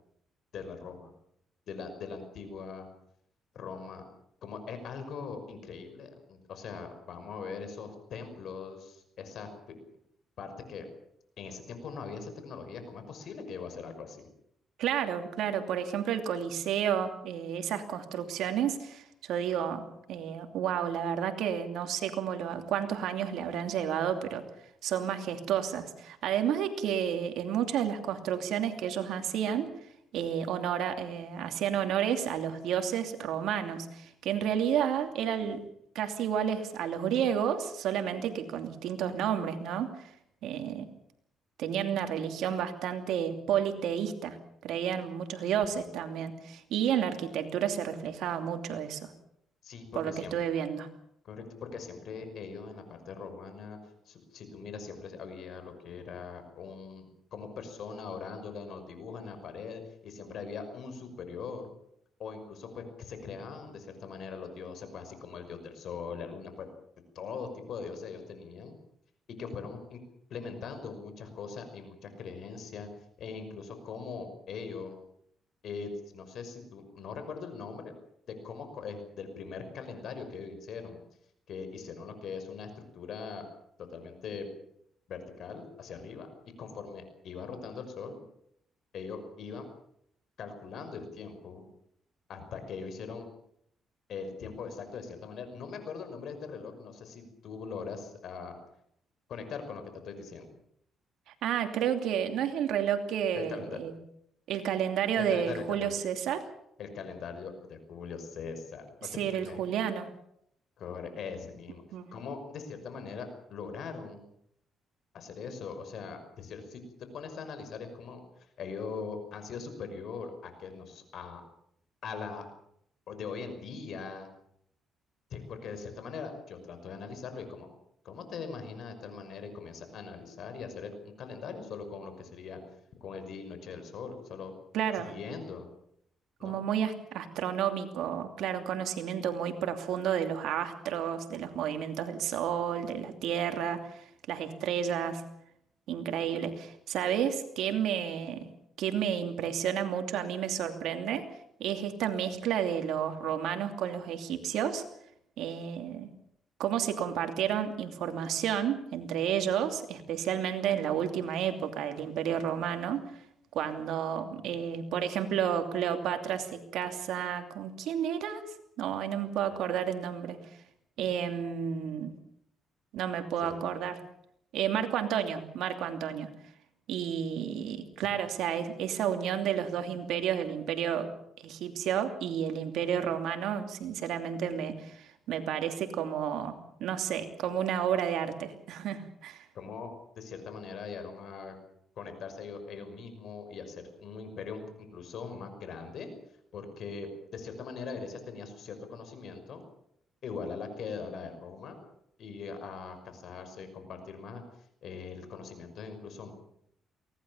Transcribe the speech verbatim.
de la Roma, de la, de la antigua Roma. Como es algo increíble. O sea, vamos a ver esos templos, esas pi- partes que en ese tiempo no había esa tecnología. ¿Cómo es posible que iba a hacer algo así? Claro, claro. Por ejemplo, el Coliseo, eh, esas construcciones, yo digo, wow, la verdad que no sé cómo lo, cuántos años le habrán llevado, pero son majestuosas. Además de que en muchas de las construcciones que ellos hacían, eh, honora- eh, hacían honores a los dioses romanos, que en realidad eran casi iguales a los griegos, solamente que con distintos nombres, ¿no? Eh, Tenían una religión bastante politeísta, creían en muchos dioses también, y en la arquitectura se reflejaba mucho eso, Sí, por porque lo que siempre, estuve viendo. correcto, porque siempre ellos en la parte romana, su- si tú miras, siempre había lo que era un, como persona orándole, nos dibujan en la pared y siempre había un superior. O incluso pues que se creaban de cierta manera los dioses, pues así como el dios del sol, la luna, pues de todo tipo de dioses ellos tenían y que fueron implementando muchas cosas y muchas creencias e incluso como ellos eh, no sé si tú, no recuerdo el nombre de cómo, co- eh, del primer calendario que ellos hicieron, que hicieron lo que es una estructura totalmente vertical hacia arriba y conforme iba rotando el sol, ellos iban calculando el tiempo hasta que ellos hicieron el tiempo exacto de cierta manera. No me acuerdo el nombre de este reloj, no sé si tú logras ah, conectar con lo que te estoy diciendo. Ah, creo que no es el reloj El que calendario, eh, el calendario el de calendario, el Julio calendario, César, el calendario de Julio César. ¿No te sí, era el imaginas? juliano. Corre- ese mismo. Mm. ¿Cómo de cierta manera lograron hacer eso? O sea, de cier- si tú te pones a analizar, es como ellos han sido superior a que nos, a, a la de hoy en día, de- porque de cierta manera yo trato de analizarlo y como, ¿cómo te imaginas de tal manera y comienzas a analizar y hacer el- un calendario solo con lo que sería con el día y noche del sol, solo Claro, siguiendo, como ¿no? muy as- astronómico, claro, un conocimiento muy profundo de los astros, de los movimientos del sol, de la tierra, las estrellas, increíble. ¿Sabes qué me, qué me impresiona mucho, a mí me sorprende? Es esta mezcla de los romanos con los egipcios, eh, cómo se compartieron información entre ellos, especialmente en la última época del Imperio Romano cuando, eh, por ejemplo, Cleopatra se casa, ¿con quién eras? No, ay, no me puedo acordar el nombre. Em, no me puedo Sí, acordar. Eh, Marco Antonio, Marco Antonio. Y claro, o sea, es- esa unión de los dos imperios, el imperio egipcio y el imperio romano, sinceramente me, me parece como, no sé, como una obra de arte. cómo de cierta manera llegaron a conectarse ellos, ellos mismos y hacer un imperio un- incluso más grande, porque de cierta manera Grecia tenía su cierto conocimiento, igual a la que a la de Roma, y a casarse, compartir más eh, el conocimiento incluso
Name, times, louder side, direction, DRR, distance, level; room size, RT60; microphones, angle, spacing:
voice 1, 0.5-1.1 1.7-2.9 3.5-4.0 4.4-9.7 10.4-10.9 11.4-14.3 49.6-50.3 51.2-53.8 54.1-61.6 62.2-66.7 67.1-68.7 69.4-70.0 70.3-72.9 73.2-75.0 75.6-77.9 78.3-81.0 81.5-83.4 83.8-84.5 85.1-86.3 86.6-88.2 88.9-89.7 90.4-91.7 92.3-93.3 94.1-98.5 99.3-100.5 103.3-103.8 105.1-105.9 106.8-109.6 110.8-111.8 112.1-114.3 115.1-116.8 117.1-118.2 118.6-121.4 122.0-122.5 123.1-124.3 125.3-127.7 128.0-132.6 133.0-134.5 135.0-135.7 136.4-136.6 169.5-169.6 173.4-173.6 189.5-191.6 192.0-196.1 196.5-199.6 200.2-201.8 202.2-204.4 204.8-206.3, left 5 dB, 70° left, 8 dB, 6.0 m, -41 dB
voice 2, 14.8-24.4 24.8-29.7 30.1-35.6 35.9-40.1 40.4-40.9 41.6-44.4 44.6-49.1 49.9-50.9 101.4-103.9 104.5-106.4 109.2-110.1 111.9-112.1 134.7-135.1 136.4-145.2 145.9-148.5 148.8-151.3 151.6-154.8 155.4-156.1 156.6-163.1 163.5-168.4 168.8-170.5 171.0-172.2 172.9-174.0 174.5-176.3 176.9-181.1 181.4-189.4, right 9 dB, 85° right, 6 dB, 2.8 m, -31 dB
23.5 x 18.5 x 7.3 m, 0.73 s
cardioid pair, 90°, 0 cm